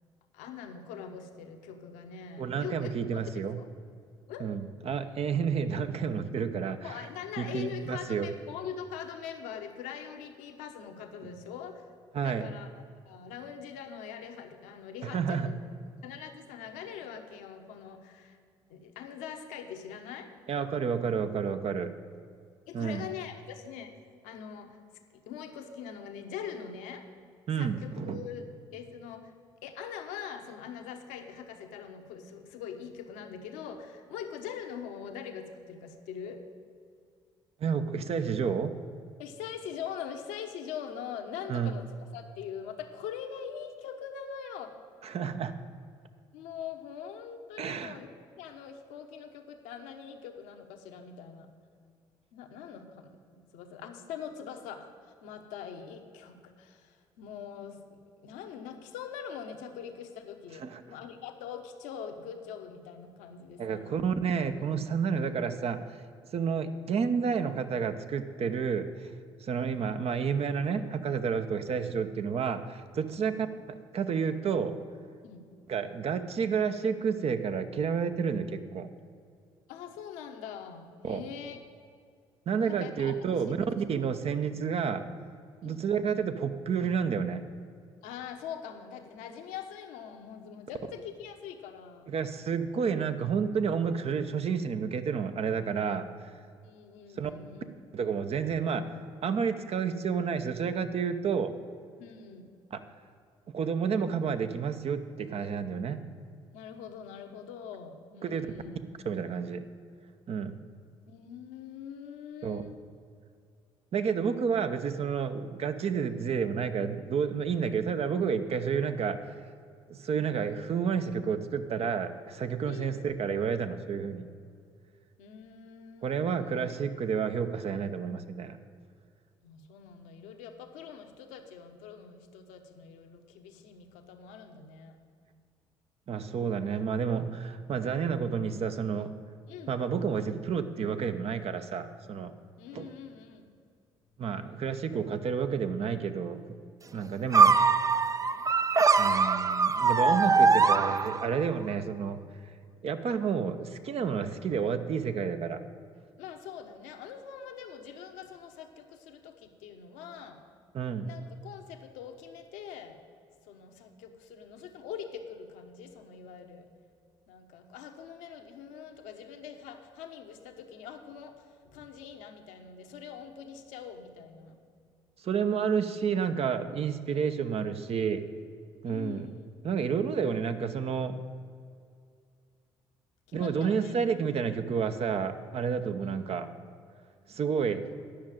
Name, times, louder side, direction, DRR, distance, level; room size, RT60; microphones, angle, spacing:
voice 1, 0.3-3.7 4.3-4.5 6.8-11.8 12.2-15.6 16.0-18.4 18.7-20.3 22.7-23.9 24.2-24.8 25.1-27.1 27.6-29.3 29.6-36.4 39.2-44.7 46.3-48.1 48.4-51.5 52.3-54.9 55.2-64.0 69.6-69.7 73.2-73.4 75.2-75.5 79.7-81.6 82.6-83.4 85.6-85.8 88.0-92.1 96.6-97.7 102.0-102.5 106.5-108.8 111.1-112.8 115.0-115.1 122.6-123.0 125.2-126.7 129.4-134.9 139.5-139.7 142.6-143.5 156.2-160.4 161.0-163.0 163.4-166.7 167.3-174.6 178.8-179.5 183.3-184.0 186.0-186.2, left 7 dB, 75° left, 5 dB, 1.0 m, -43 dB
voice 2, 2.4-3.6 4.4-7.0 7.4-8.3 12.1-12.4 15.1-15.5 20.5-22.0 22.7-23.0 27.5-28.2 37.6-38.7 41.5-41.7 45.0-45.5 47.6-48.0 60.6-60.8 63.6-65.8 66.3-68.9 69.4-73.4 73.7-74.7 75.7-78.9 81.0-81.2 82.5-85.0 85.6-87.4 92.1-96.0 97.2-97.3 97.9-98.8 99.2-101.5 102.7-102.8 103.5-106.0 108.2-108.5 109.0-109.7 110.3-110.6 112.4-112.6 113.9-119.2 119.9-124.3 126.0-128.6 136.1-139.1 139.7-142.3 142.7-142.9 144.2-146.4 146.9-147.5 149.0-152.2 152.8-155.6 160.7-161.1 175.2-178.2 178.8-179.3 179.6-181.2 183.3-186.5 187.3-187.9, right 6 dB, 50° right, 9 dB, 0.9 m, -30 dB
sound 1, 147.3-151.5, right 5 dB, 25° right, 0.5 m, -22 dB
10.0 x 6.3 x 8.8 m, 2.3 s
hypercardioid pair, 50°, 13 cm